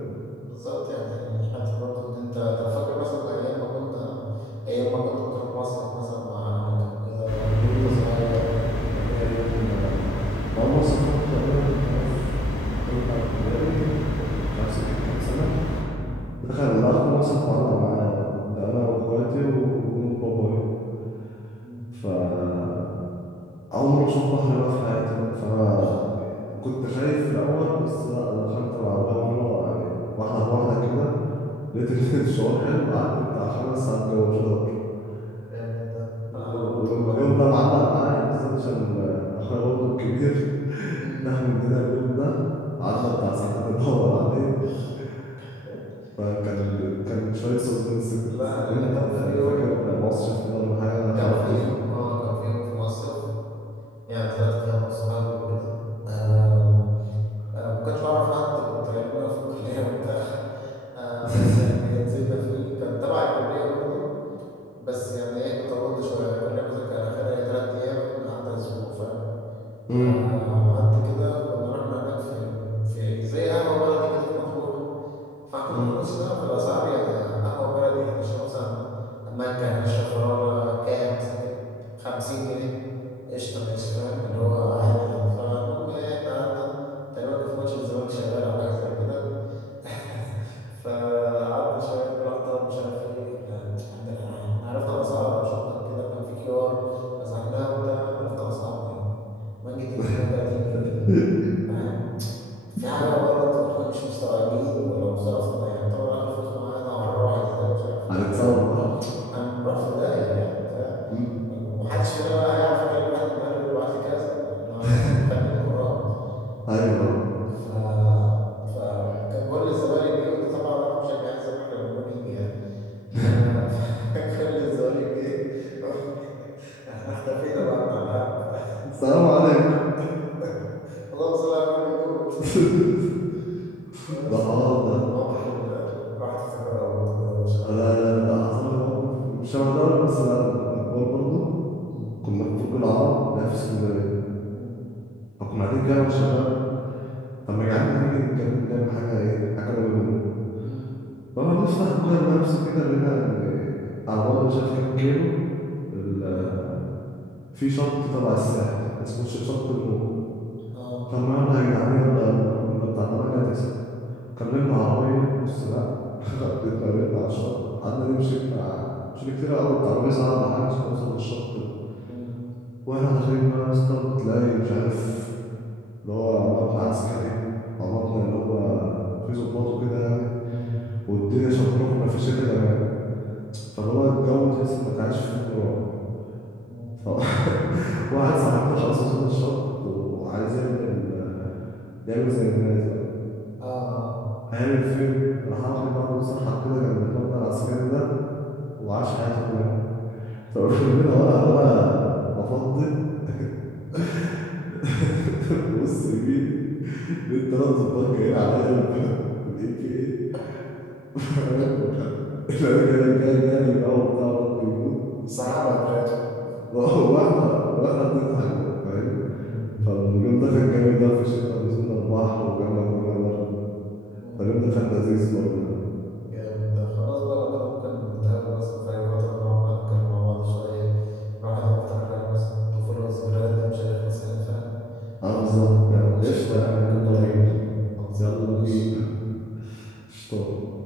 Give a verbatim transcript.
بالظبط. يعني حتى برضو ان انت طب فاكر مثلا ايام ما كنا ايام ما كنا بنروح مصيف مثلا مع اهلك او كده وانت صغير. فاكر أيام ما أول سفر تقريبا كنا في تالتة ابتدائي، خمسة كام سنة. دخل أخ مصر طلعنا معاه، كنت أنا وإخواتي وبابايا. ف أول مرة أشوف بحر بقى في حياتي بقى، فأنا كنت خايف في الأول، بس لا دخلت العربية مرة يعني واحدة بواحدة كده، لقيت إن الشعور حلو. قعدت بتاع خمس ساعات جوه مش هزار. جامد ده، حلاوة والله. واليوم ده معلق معايا بالذات عشان أخويا برضه الكبير مم. تاه مننا اليوم ده. قعدنا بتاع ساعتين ندور عليه، فكان كان شوية سسبنس كده. لا احنا أنت كان في يوم فاكر مصيف كده ولا حاجة كان في خرجتوا فيه؟ يوم اه كان في يوم في مصيف، يعني طلعت فيها انا واصحابي وكده. آه آه ما كنتش اعرف حد، كنت علمي بقى في الكلية وبتاع. آه بس يعني نزلنا فيه، كان تبع الكلية برضو. بس يعني ايه احنا طولنا شوية، يعني الكلية مثلا كان اخرها ايه تلات ايام، احنا قعدنا اسبوع فاهم. امم. آه قد كده كنا رحنا هناك في في زي قهوة بلدي كده في مطروح. فاحنا ما امم. كناش نعرف الاسعار، يعني قهوة بلدي هتشرب مثلا مانجا هنشرب فراولة كام مثلا، خمسين جنيه. قشطة ماشي فاهم اللي هو عادي يعني. فالمهم ايه احنا قعدنا، تقريبا كان في ماتش الزمالك شغال او حاجة زي كده. فقعدنا شوية كل واحد طلب مش عارف ايه. احنا احنا احنا عرفنا الأسعار لو شفنا كده كان في كيو ار، مسحناه وبتاع عرفنا الأسعار يعني. مانجة الفينو تلاتين جنيه فاهم. في حاجة غلط واحنا مش مستوعبين، ولو صرفنا يعني طبعا آخر فلوس معانا وهنروح ازاي مش عارف ايه فاهم. هنتصور. هنروح في داهية يعني فاهم. امم. ومحدش فينا بقى هيعرف يكلم حد من أهله يقول له ابعت لي كذا، اللي هو احنا مخليين وراه. أيوه. ف فكان جول الزمالك جه، وانت طبعا عارف مشجعين الزمالك لما الجون يجي يعني. آه، فجول الزمالك جه. احنا اختفينا بقى من على القهوة فاهم. السلام عليكم. اللهم صل على النبي جول. ده بس حوار ده. الموقف اللي الواحد افتكره أوي برضه كده وهو صغير. لا لا لا، حصل لي موقف مش شبه ده، بس لا لما كنا كبار برضه. مم. كنا في برج العرب اللي هي في اسكندرية. مم. فكنا قاعدين كده مع الشباب. طب يا جدعان ما تيجي نتكلم نعمل حاجة إيه حاجة مهمة. مم. فما بنفتح جوجل مابس كده لقينا إن على بعد مش عارف كام كيلو ال- في شط تبع الساحل اسمه ش- شط الموج. اه. طب ما يلا يا جدعان يلا يلا، كنا بتاع تمانية تسعة. كلمنا عربية نص نقل خدتنا رن على الشط. قعدنا نمشي بتاع مش كتير قوي، بتاع ربع ساعة ولا حاجة عشان نوصل للشط ده. مم. واحنا داخلين بقى يا اسطى بتلاقي مش عارف اللي هو مبنى عسكري أو مبنى اللي هو فيه ظباط وكده يعني. مم. والدنيا شغالة، كنا في الشتا كمان. فاللي هو الجو تحس إنك عايش في فيلم رعب. مم. ف... واحد صاحبنا خلاص وصل الشط وعايز يعمل يعمل زي الناس بقى. اه. اه. هيعمل فين؟ راح واخد بعضه وسحب كده جنب المبنى العسكري ده وعاش حياته هناك. فكلنا ورا ورا بفضي. بص يمين لقيت تلات ظباط جايين عليا من الاي بي اي. فاهم؟ انا جاي جاي جاي بقى وبتاع الواد بيموت. سحبك لقيته. واحنا واحنا بنضحك بقى فاهم. مم. فاليوم ده كان جامد ده في الشتا، نزلنا البحر وجالنا كلنا مرة. مم. فاليوم ده كان لذيذ برضه يعني. جامد ده. خلاص بقى لو كده ممكن نتقابل مثلا في أي فترة نقعد بقى نتكلم مع بعض شوية. الواحد هو افتكر أيام الطفولة والذكريات دي مش هيخلص يعني فاهم. اه بالظبط يعني. فماشي قشطة بقى يعني، يلا ممكن بينا. نتقابل. خلصانة يلا ماشي. بينا. قشطة.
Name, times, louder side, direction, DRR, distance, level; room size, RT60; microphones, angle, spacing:
voice 1, 0.5-4.2 4.6-8.5 16.0-16.2 21.6-21.9 35.5-36.1 36.3-37.2 41.0-41.3 45.4-45.8 46.8-46.9 48.3-49.7 51.2-53.1 54.1-55.7 56.1-56.8 57.5-64.0 64.8-69.2 70.0-74.8 75.5-78.8 79.3-81.5 82.0-82.7 83.3-86.7 87.1-89.2 89.8-96.8 97.2-99.0 99.6-101.0 101.7-102.3 102.8-108.5 109.3-111.0 111.5-116.0 117.5-118.4 118.7-122.5 123.3-126.0 126.3-128.7 130.4-132.4 134.1-134.6 134.9-137.9 141.9-142.2 144.5-144.8 150.6-150.9 156.2-156.5 160.7-161.1 172.1-172.4 180.5-180.9 186.7-186.9 193.6-194.2 203.9-204.0 211.6-211.7 213.6-213.7 215.3-216.1 216.4-216.5 219.4-220.0 224.2-224.5 226.2-230.9 231.4-232.4 232.7-234.7 235.4-237.4 238.0-238.8, equal, 15° right, -9 dB, 0.8 m, -26 dB
sound 1, 7.3-15.8, left 1 dB, 85° left, 0.6 m, -27 dB
voice 2, 7.5-8.0 8.9-10.1 10.5-12.2 12.9-14.1 14.6-15.9 16.4-18.3 18.6-20.6 21.9-22.9 23.7-26.0 26.5-31.1 31.7-34.6 36.3-40.4 40.7-42.4 42.8-44.5 45.0-45.4 46.2-48.3 48.7-48.8 49.2-51.4 51.6-51.7 61.2-61.6 69.9-70.2 75.7-76.0 100.0-100.2 101.1-101.3 108.1-108.9 111.1-111.4 114.8-115.2 116.7-117.2 123.1-123.5 127.6-127.7 129.0-129.6 132.4-133.1 133.9-135.0 137.6-141.5 142.2-144.1 145.5-146.5 147.5-150.2 151.4-153.8 154.1-155.3 155.9-156.8 157.5-160.0 161.1-163.6 164.4-165.8 166.2-167.5 167.8-168.9 169.1-171.7 172.9-175.3 176.0-177.4 177.8-180.7 181.1-182.8 183.8-185.8 187.1-189.5 189.8-191.5 192.1-192.9 194.5-198.1 198.8-199.7 200.2-202.9 203.3-203.5 203.9-204.4 204.7-209.1 209.4-210.1 211.1-212.2 212.5-215.0 215.4-215.8 216.7-219.5 219.9-223.5 224.4-225.8 235.2-237.6 238.2-239.1 239.6-240.5, equal, 15° left, -9 dB, 0.3 m, -22 dB
3.0 x 2.8 x 3.2 m, 2.6 s
head